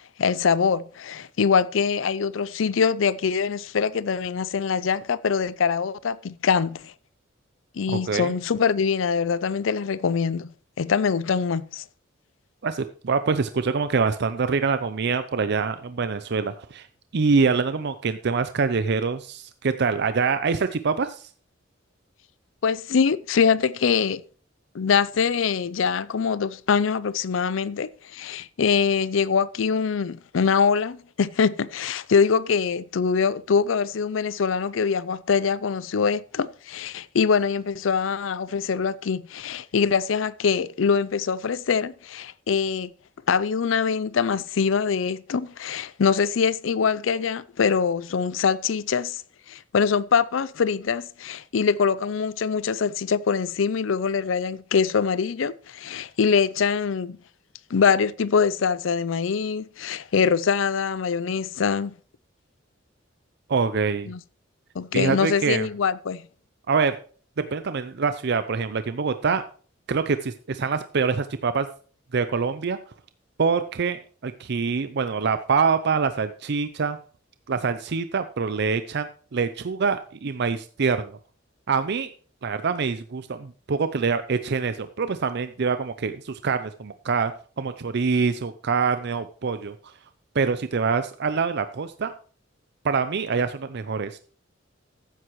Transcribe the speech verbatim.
el sabor. Igual que hay otros sitios de aquí de Venezuela que también hacen la yaca, pero de caraota picante. Y Ok. son súper divinas, de verdad también te las recomiendo. Estas me gustan más. Ah, sí, bueno, pues se escucha como que bastante rica la comida por allá en Venezuela. Y hablando como que en temas callejeros, ¿qué tal? ¿Allá hay salchipapas? Pues sí, fíjate que de hace ya como dos años aproximadamente eh, llegó aquí un- una ola. Yo digo que tuvo, tuvo que haber sido un venezolano que viajó hasta allá, conoció esto y bueno, y empezó a ofrecerlo aquí. Y gracias a que lo empezó a ofrecer, eh, ha habido una venta masiva de esto. No sé si es igual que allá, pero son salchichas. Bueno, son papas fritas y le colocan muchas, muchas salchichas por encima y luego le rayan queso amarillo y le echan varios tipos de salsa de maíz, eh, rosada, mayonesa. Ok. No, ok, no Fíjate sé si es que, igual, pues. a ver, depende también de la ciudad. Por ejemplo, aquí en Bogotá, creo que exis- están las peores salchipapas de Colombia, porque aquí, bueno, la papa, la salchicha, la salsita, pero le echan lechuga y maíz tierno. A mí, la verdad, me disgusta un poco que le echen eso, pero pues también lleva como que sus carnes, como, ca- como chorizo, carne o pollo. Pero si te vas al lado de la costa, para mí, allá son las mejores.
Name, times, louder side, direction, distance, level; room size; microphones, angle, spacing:
voice 1, 0.2-6.9 7.8-10.5 10.8-11.8 22.6-24.2 24.7-42.9 43.3-49.2 49.5-57.2 57.7-61.9 64.1-64.2 64.7-66.2, left 6 dB, 75° left, 0.5 m, -23 dB
voice 2, 7.9-8.3 12.6-16.9 17.1-21.3 63.5-64.1 64.9-65.7 66.7-67.0 67.5-69.4 69.9-71.7 72.1-72.8 73.4-77.0 77.5-81.2 81.7-82.1 82.4-89.7 90.3-92.1 92.8-94.2, right 5 dB, 60° right, 0.5 m, -25 dB
14.5 x 9.4 x 3.1 m
head